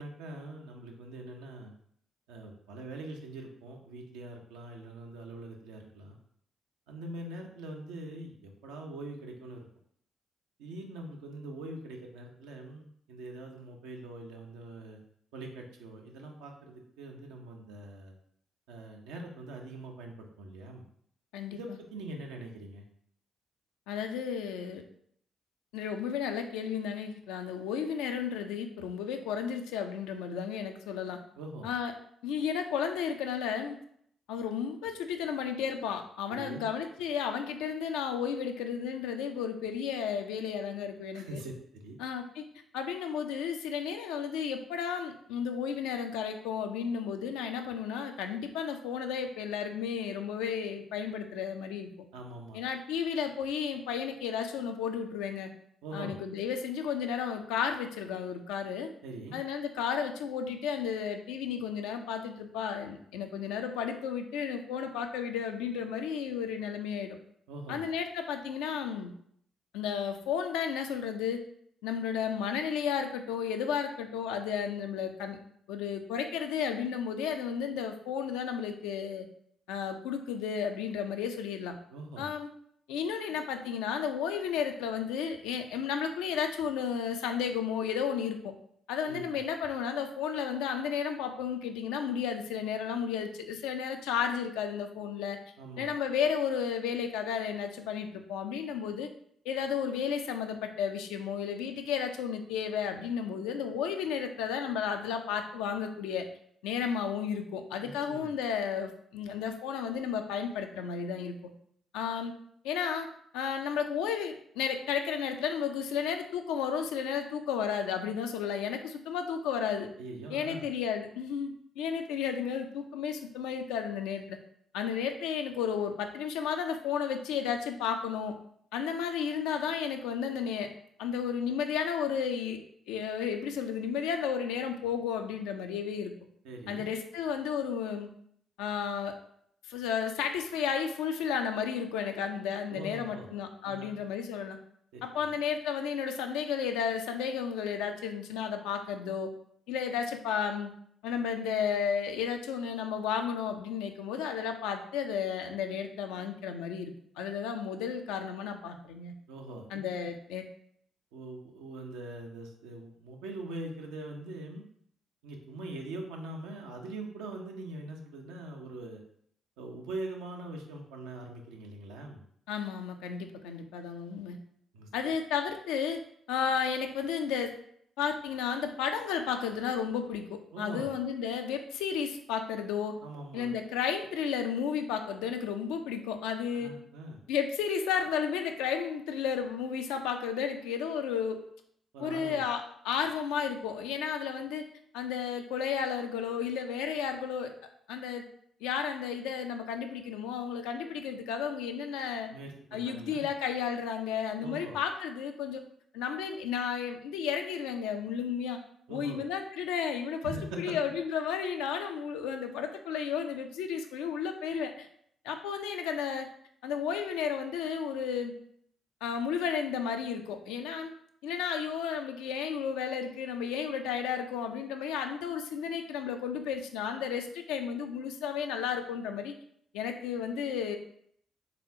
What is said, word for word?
னாக்கா நம்மளுக்கு வந்து என்னன்னா, அ பல வேலைகள் செஞ்சிருப்போம். வீட்லயா இருக்கலாம், இல்லன்னா வந்து அலுவலகத்திலயா இருக்கலாம். அந்த மாரி நேரத்தில வந்து எப்படா ஓய்வு கிடைக்கும்னு இருக்கும். திடீர்னு நம்மளுக்கு வந்து இந்த ஓய்வு கிடைக்கிற நேரத்தில, இந்த ஏதாவது மொபைலோ, இல்ல வந்து தொலைக்காட்சியோ இதெல்லாம் பார்க்கறதுக்கு வந்து நம்ம அந்த அ நேரத்த வந்து அதிகமா பயன்படுத்துவோம் இல்லையா? இத கண்டிப்பா. பத்தி நீங்க என்ன நினைக்கிறீங்க? அதாவது ரொம்பவே நல்ல கேள்வின்னு தாங்க கேட்கலாம். அந்த ஓய்வு நேரம்ன்றது இப்ப ரொம்பவே குறைஞ்சிருச்சு அப்படின்ற மாரி தாங்க எனக்கு சொல்லலாம். ஓஹோ! ஆ ஏன்னா குழந்தை இருக்கனால, அவன் ரொம்ப சுட்டித்தனம் பண்ணிட்டே இருப்பான். அவன சரி. கவனிச்சு அவன் கிட்ட இருந்து நான் ஓய்வு எடுக்கிறதுன்றதே இப்ப ஒரு பெரிய வேலையா தாங்க இருக்கும் எனக்கு. சரி, சரி. ஆ அப்படி அப்படின்னும்போது சில நேரங்கள் வந்து எப்படா இந்த ஓய்வு நேரம் கிடைக்கும் அப்படின்னும்போது, நான் என்ன பண்ணுவேன்னா, கண்டிப்பா அந்த ஃபோன தான் இப்ப எல்லாருக்குமே ரொம்பவே பயன்படுத்துற மாரி இருக்கும். ஆமாமா. ஏன்னா டிவில போய் என் பையனுக்கு ஏதாச்சும் ஒண்ணு போட்டு விட்டுருவேங்க. அ ஓஹோ! "நீ கொஞ்சம் தயவு செஞ்சு கொஞ்ச நேரம்" கார் வச்சிருக்கான் ஒரு காரு. சரி. அதனால அந்த கார வச்சு ஓட்டிட்டு, "அந்த டிவி நீ கொஞ்ச நேரம் பார்த்துட்டு இருப்பா. என்ன கொஞ்ச நேரம் படுக்க விட்டு ஃபோன பார்க்க விடு" அப்படின்ற மாரி ஒரு நிலைமை ஆயிடும். ஓஹோ! அந்த நேரத்தில பார்த்தீங்கன்னா அந்த ஃபோன் தான் என்ன சொல்றது? நம்மளோட மனநிலையா இருக்கட்டும், எதுவா இருக்கட்டும், அது நம்மள கண் ஒரு குறைக்கிறது அப்டின்னும்போதே, அது வந்து இந்த ஃபோன் தான் நம்மளுக்கு அ குடுக்குது அப்டின்ற மாரியே சொல்லிர்லாம். ஓஹோ! ஆம் இன்னொன்னு என்ன பார்த்தீங்கன்னா, அந்த ஓய்வு நேரத்தில வந்து எ நம்மளுக்குள்ள ஏதாச்சும் ஒண்ணு சந்தேகமோ, ஏதோ ஒண்ணு இருக்கும். அத வந்து நம்ம கண்டிப்பா. என்ன பண்ணுவோம்னா, அந்த ஃபோன்ல வந்து அந்த நேரம் பார்ப்போம்னு கேட்டீங்கன்னா, முடியாது. சில நேரம்லாம் முடியாது. சி சில நேரம் சார்ஜ் இருக்காது இந்த ஃபோன்ல. இல்ல ஆமா. நம்ம வேற ஒரு வேலைக்காக அத என்னாச்சும் பண்ணிட்டுருப்போம். அப்டின்னும்போது ஏதாவது ஒரு வேலை சம்மந்தப்பட்ட விஷயமோ, இல்ல வீட்டுக்கே ஏதாச்சும் ஒண்ணு தேவ அப்டின்னும்போது, அந்த ஓய்வு நேரத்தில தான் நம்ம அதெல்லாம் பார்த்து வாங்கக்கூடிய நேரமாவும் இருக்கும். அதுக்காகவும் நிச்சயமா. இந்த ம் அந்த ஃபோன வந்து நம்ம பயன்படுத்துற மாரி தான் இருக்கும். ஆம் ஏன்னா, அ நம்மளுக்கு ஓய்வு நேர கிடைக்கிற நேரத்தில நமக்கு சில நேரம் தூக்கம் வரும், சில நேரம் தூக்கம் வராது. அப்டின்னு சொல்லலாம். எனக்கு சுத்தமா தூக்கம் வராது. ஐயய்யோ! ஏன்னே ஆ. தெரியாது. ஏன்னே தெரியாதுங்க. அது தூக்கமே சுத்தமா இருக்காது அந்த நேரத்தில. அந்த நேரத்தில எனக்கு ஒரு ஒரு பத்து நிமிஷமாவது அந்த ஃபோன வச்சு ஏதாச்சும் பார்க்கணும். அந்த மாதிரி இருந்தா தான் எனக்கு வந்து அந்த நே அந்த ஒரு நிம்மதியான ஒரு எ எப்படி சொல்றது? நிம்மதியா அந்த ஒரு நேரம் போகும் அப்படின்ற மாரியவே இருக்கும். சரி. அந்த ரெஸ்ட் வந்து ஒரு ஆ ஃபு சாட்டிஸ்ஃபை ஆயி ஃபுல்ஃபில் ஆன மாரி இருக்கும் எனக்கு அந்த அந்த நேரம் ஓஹோ! மட்டும் தான் ஆ. அப்படின்ற மாரி சொல்லலாம். சரி, அப்போ சரி. அந்த நேரத்தில வந்து என்னோட சந்தேகள் ஏதா சந்தேகங்கள் ஏதாச்சும் இருந்துச்சுன்னா, அத பார்க்கறதோ, இல்ல ஏதாச்சும் பா நம்ம இந்த ஏதாச்சும் ஒண்ணு நம்ம வாங்கணும் அப்படின்னு நினைக்கும்போது, அதெல்லாம் பார்த்து அத அந்த நேரத்தில வாங்கிக்கிற மாரி இருக்கும். அதுல தான் முதல் காரணமா நான் பார்க்குறேங்க. ஓஹோ! அந்த நே ஒ ஒ இந்த இந்த ஸ் மொபைல் உபயோகிக்கிறத வந்து, நீங்க சும்மா எதையோ பண்ணாம, அதிலயும் கூட வந்து நீங்க என்ன சொல்றதுன்னா, ஒரு உபயோகமான விஷயம் பண்ண ஆரம்பிக்கிறீங்க இல்லைங்களா? ஆமா, ஆமா. கண்டிப்பா, கண்டிப்பா. அதாங்க உண்மை. ம். அது சிறப்பு. தவிர்த்து, ஆ எனக்கு வந்து இந்த பார்த்தீங்கன்னா, அந்த படங்கள் பார்க்கறதுனா ரொம்ப பிடிக்கும். ஓஹோ! அதுவும் வந்து இந்த வெப் சீரிஸ் பார்க்கறதோ, இல்ல ஆமாமா. இந்த கிரைம் த்ரில்லர் மூவி பார்க்கறதோ எனக்கு ரொம்ப பிடிக்கும். அது ஆ, ஆ. வெப் சீரிஸா இருந்தாலுமே, இந்த கிரைம் த்ரில்லர் மூவிஸா பார்க்கறது எனக்கு ஏதோ ஒரு ஒரு ஒரு ஆர்வம். ஆ ஆர்வமா இருக்கும். ஏன்னா, அதுல வந்து அந்த கொலையாளர்களோ, இல்ல வேற யார்களோ அந்த யார் அந்த இத நம்ம கண்டுபிடிக்கணுமோ, அவங்கள கண்டுபிடிக்கிறதுக்காக அவங்க என்னென்ன முயற்சி அ பண்றாங்கன்னா யுக்தியெல்லாம் கையாளுறாங்க. அந்த மாரி ஓஹோ! பார்க்கறது கொஞ்சம் நம்மளே நான் வந்து இறங்கிருவேங்க முழுமையா. "ஓ! ஓஹோ! இவன் தான் திருடன். இவன ஃபர்ஸ்ட்டு பிடி" அப்படின்ற மாரி நானும் மு அந்த படத்துக்குள்ளேயோ, அந்த வெப் சீரிஸ்குள்ளேயோ உள்ள போயிருவேன். அப்போ வந்து எனக்கு அந்த அந்த ஓய்வு நேரம் வந்து ஒரு ஆ முழுவடைந்த மாரி இருக்கும். ஏன்னா, இல்லன்னா, ஐயோ! நமக்கு ஏன் இவ்ளோ வேலை இருக்கு? நம்ம ஏன் இவ்ளோ டயர்டா இருக்கோம்? அப்படின்ற மாரி அந்த ஒரு சிந்தனைக்கு நம்மள கொண்டு போயிருச்சுன்னா, அந்த ரெஸ்ட் டைம் வந்து முழுசாவே நல்லா இருக்குன்ற மாரி எனக்கு வந்து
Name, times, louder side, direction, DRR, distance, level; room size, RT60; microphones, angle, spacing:
voice 1, 0.0-1.7 2.3-6.2 6.9-9.6 10.6-15.0 15.3-18.1 18.7-20.8 21.5-22.8 31.4-31.7 36.3-36.7 41.1-42.0 52.1-52.6 55.8-56.2 59.0-59.4 67.5-67.8 81.9-82.3 89.0-89.4 95.6-95.9 107.8-108.3 120.0-120.7 136.4-136.9 142.7-143.3 143.6-144.0 144.9-145.3 159.3-159.8 161.1-164.6 165.2-169.0 169.6-172.2 174.7-174.9 180.5-180.9 183.0-183.5 186.5-187.2 191.9-192.4 202.3-203.3 204.4-204.8 208.9-209.2 210.2-210.8, right 2 dB, 80° right, 2 dB, 0.6 m, -43 dB
voice 2, 23.9-24.8 25.7-31.2 31.6-31.9 32.2-33.8 34.3-41.4 42.0-42.4 42.7-52.1 52.5-55.5 55.9-58.9 59.3-67.2 67.7-69.1 69.7-71.4 71.8-75.4 75.7-79.3 79.7-81.8 82.2-82.5 82.9-88.5 88.9-95.4 95.8-99.1 99.5-106.3 106.6-111.4 111.9-112.3 112.6-113.1 113.3-119.9 120.3-124.4 124.7-128.3 128.7-130.7 131.0-132.6 132.9-136.1 136.7-138.1 138.6-139.1 139.7-144.6 145.0-149.3 149.7-150.7 151.0-159.1 159.7-160.5 172.5-174.4 174.9-176.0 176.3-177.5 178.0-182.9 183.3-186.7 187.3-191.4 192.0-194.6 194.9-197.5 197.9-198.3 198.6-202.3 202.7-205.6 205.9-208.6 208.9-214.9 215.2-216.3 216.6-218.3 219.0-220.9 221.2-229.3 229.7-230.8, left 7 dB, 80° left, 6 dB, 0.4 m, -33 dB
4.1 x 3.5 x 2.7 m, 0.67 s
hypercardioid pair, 45°, 0 cm